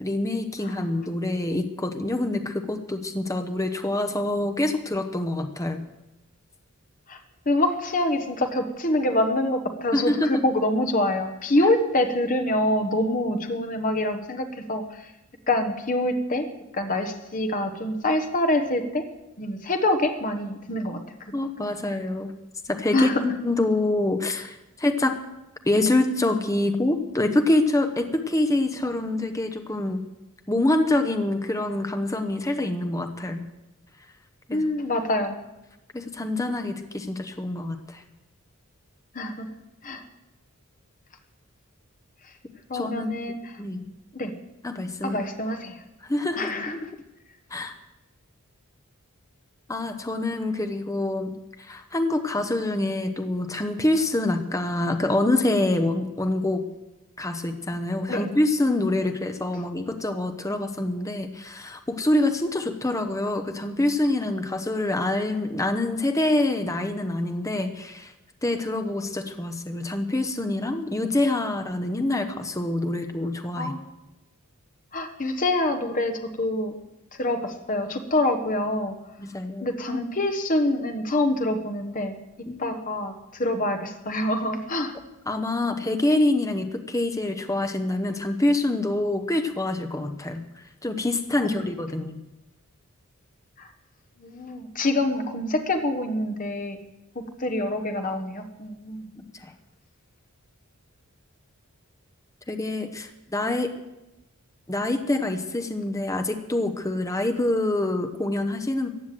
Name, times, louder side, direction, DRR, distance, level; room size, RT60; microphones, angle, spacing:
voice 1, 0.0-5.8 9.9-10.4 21.3-22.3 22.6-25.2 25.6-30.0 30.5-33.4 34.5-34.7 35.9-38.0 42.7-43.1 43.6-43.8 44.6-45.2 46.1-46.9 47.5-47.7 49.7-56.7 57.2-68.1 68.4-73.8 79.2-80.1 82.4-82.8 85.3-90.4 90.8-92.2 99.2-99.5 102.5-103.7 104.7-108.9, left 2 dB, 15° left, 6 dB, 1.0 m, -26 dB
voice 2, 7.5-14.8 15.5-16.5 16.7-19.0 19.4-21.0 22.9-23.3 34.5-35.4 39.1-39.5 39.8-40.0 42.7-43.4 44.1-44.3 45.0-45.7 46.4-46.7 58.1-58.2 73.6-73.8 74.9-76.7 77.2-78.9 79.6-82.2 82.6-83.1 83.4-84.9 91.4-91.5 94.2-96.8 97.1-99.0, left 1 dB, 35° left, 7 dB, 1.4 m, -25 dB
15.5 x 9.5 x 7.7 m, 0.97 s
head